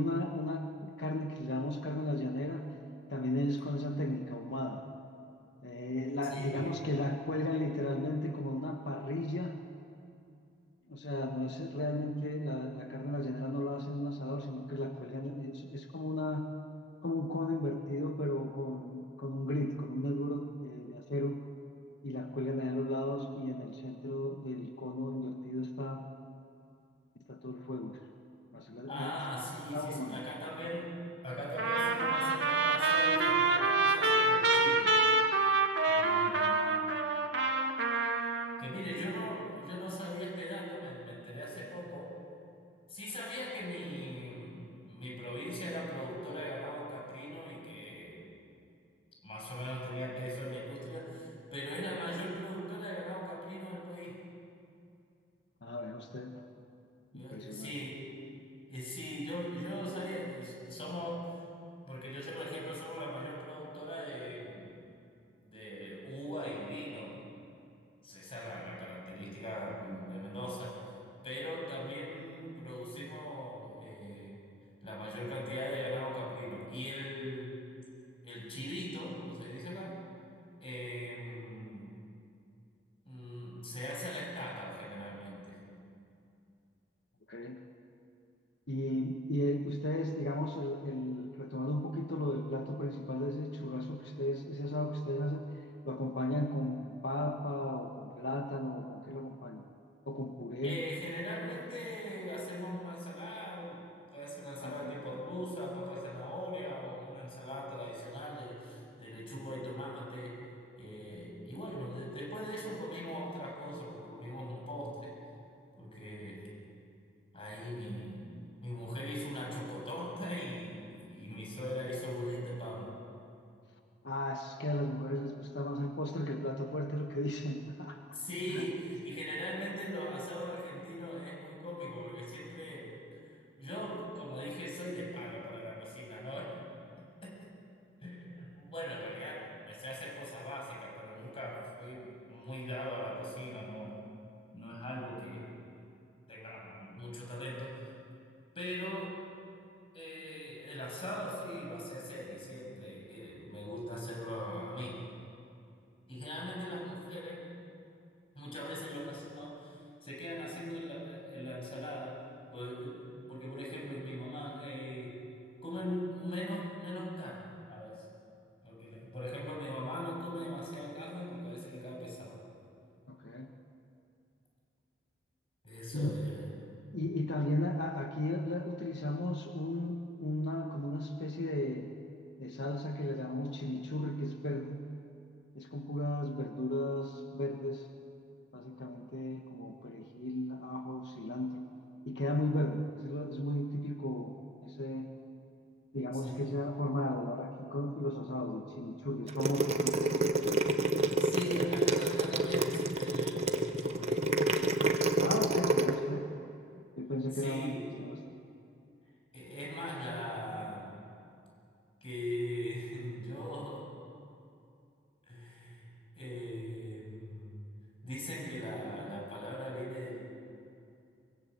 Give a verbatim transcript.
Una, una carne que llamamos carne a la llanera también es con esa técnica ahumada. Eh, la, digamos que la cuelgan literalmente como una parrilla, o sea, no es realmente la, la carne a la llanera, no la hacen en un asador, sino que la cuelgan, es, es como una, como un cono invertido, pero con, con un grit, con un neruro eh, de acero, y la cuelgan ahí a los lados, y en el centro del cono invertido está, está todo el fuego. Así la, así Ah, sí, la sí, sí. ahuman. Acá también, acá también se come esa carne al asado y el plato es el comestible. Eh, que mire, yo no, yo no sabía este dato, me, me enteré hace poco. Sí sabía que mi, mi provincia era productora de ganado caprino y que más o menos tenía peso en la industria, pero es la mayor productora de ganado caprino del país. Ah, vea usted, Eh, impresionante. Sí, eh, sí, yo, yo sabía, es- somos, porque yo sé, por ejemplo, somos la mayor productora de, de uva y vino. Esa es la, la característica de Mendoza. Pero también producimos eh, la mayor cantidad de ganado caprino. Y el, el chivito, como se dice acá, em, mm, se hace a la estaca generalmente. Ok. Y, y eh, ustedes, digamos, el, el- retomando un poquito lo del plato principal de ese churrasco que ustedes, ese asado que ustedes hacen, ¿lo acompañan con papa o con plátano o con qué lo acompañan? ¿O con puré? Eh, generalmente hacemos una ensalada, puede ser una ensalada tipo rusa, papa y zanahoria, o una ensalada tradicional de, de lechuga y tomate. Eh, y bueno, de- después de eso comimos otras cosas, pues comimos un postre, porque ahí mi, mi mujer hizo una chocotorta y, y mi suegra hizo budín de papa. Ah, es que a las mujeres les gusta más el postre que el plato fuerte, lo que dicen. Sí, y generalmente en los asados argentinos es muy cómico, porque siempre, yo, como dije, soy de palo para la cocina, ¿no? Bueno, en realidad me sé hacer cosas básicas, pero nunca fui muy dado a la cocina, no, no es algo que tenga mucho talento. Pero eh, el asado sí lo sé hacer y siempre eh, me gusta hacerlo a mí. Y generalmente las mujeres, muchas veces lo que hacen, ¿no? Se quedan haciendo la, la ensalada, porque, porque, por ejemplo, mi mamá eh, comen menos, menos carne a veces. Porque, por ejemplo, mi mamá no come demasiada carne porque a veces le cae pesado. Ok. Eso Y, es. y, y también a- a- aquí la- utilizamos un, una, como una especie de, de salsa que le llamamos chimichurri, que es verde. Es con puras verduras verdes, básicamente como perejil, ajo, cilantro, y queda muy verde. Es, lo- es muy típico ese, digamos que Sí. esa forma de adobar aquí con los asados, el chimichurri, es famoso por eso. Sí, acá, acá también existe el chimichurri. Ah, ok, vea usted. Yo pensé que era una Sí, invención nuestra. e- es más, la que yo eh, dicen que la, la palabra viene.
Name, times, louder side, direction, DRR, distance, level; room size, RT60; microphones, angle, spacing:
voice 1, 0.0-2.7 3.1-4.8 5.6-9.6 10.9-16.5 17.0-21.4 22.0-26.1 27.3-28.0 28.5-29.2 29.7-30.2 55.6-56.4 57.1-57.7 87.3-87.6 88.7-95.5 95.8-99.7 100.1-100.8 104.6-104.9 124.0-128.0 128.5-128.7 173.1-173.5 175.9-176.2 176.9-181.9 182.4-184.9 185.5-187.9 188.5-191.6 192.0-194.3 194.6-195.1 195.9-200.8 205.2-206.3 207.0-208.2, left 1 dB, 85° left, 4 dB, 1.4 m, -35 dB
voice 2, 6.3-6.8 28.9-35.0 35.9-36.5 38.6-42.2 42.9-48.3 49.2-54.2 57.1-58.1 58.7-61.4 61.8-64.7 65.4-67.2 68.0-71.0 71.2-74.3 74.8-77.7 78.2-80.0 80.6-81.9 83.0-85.6 100.6-103.8 104.1-110.5 110.8-115.2 115.8-116.5 117.3-118.3 118.6-122.9 128.1-133.2 133.6-136.5 137.2-137.5 138.0-144.0 144.5-145.5 146.3-147.8 148.5-149.2 149.9-155.1 156.1-157.4 158.3-162.2 162.5-165.3 165.6-168.0 168.6-172.4 175.6-176.4 196.1-196.4 201.2-204.3 207.3-207.8 209.3-211.0 212.0-213.9 215.3-215.9 216.1-217.6 218.0-220.2, equal, 30° left, -2 dB, 7.9 m, -41 dB
Trumpet, 31.6-38.6, right 3 dB, 90° right, 2.2 m, -27 dB
sound 1, 199.3-205.9, right 2 dB, 35° right, 1.2 m, -28 dB
24.5 x 24.0 x 8.1 m, 2.5 s
head